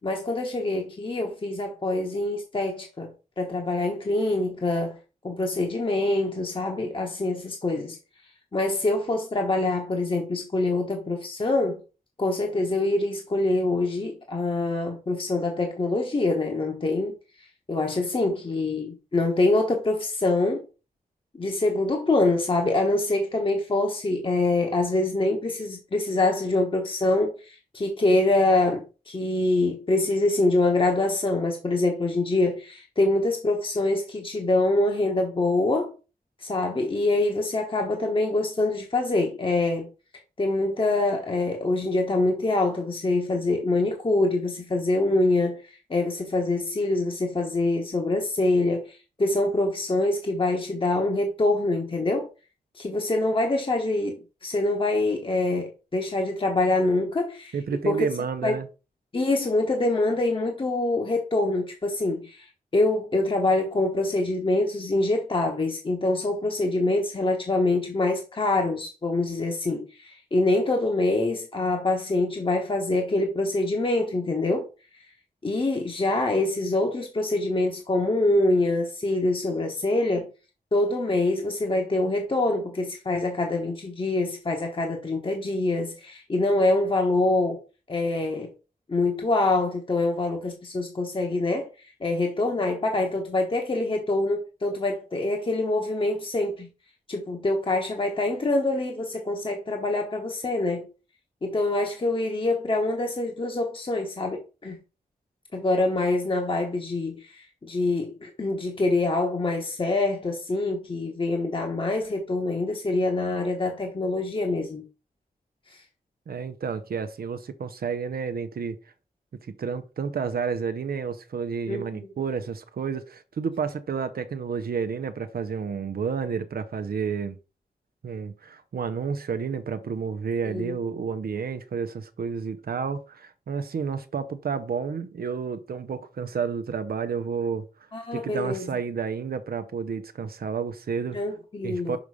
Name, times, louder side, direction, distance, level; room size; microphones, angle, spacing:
voice 1, 0.0-5.0 5.2-8.0 8.5-11.8 12.2-17.1 17.7-20.7 21.4-35.9 36.4-39.9 40.4-52.3 52.7-57.5 57.8-58.1 58.4-58.6 59.1-74.7 75.4-80.3 80.7-87.6 87.9-88.5 88.9-91.7 92.0-96.7 97.1-100.9 101.4-104.8 105.5-114.8 115.7-115.8 121.7-122.1 130.4-130.8 137.9-138.7 141.1-142.0, left 2 dB, 35° left, 1.3 m, -25 dB
voice 2, 57.5-58.7 116.3-118.8 119.5-127.4 128.0-137.7 138.1-141.2 141.6-142.0, right 6 dB, 75° right, 0.8 m, -30 dB
6.2 x 5.3 x 4.9 m
wide cardioid pair, 140°, 16 cm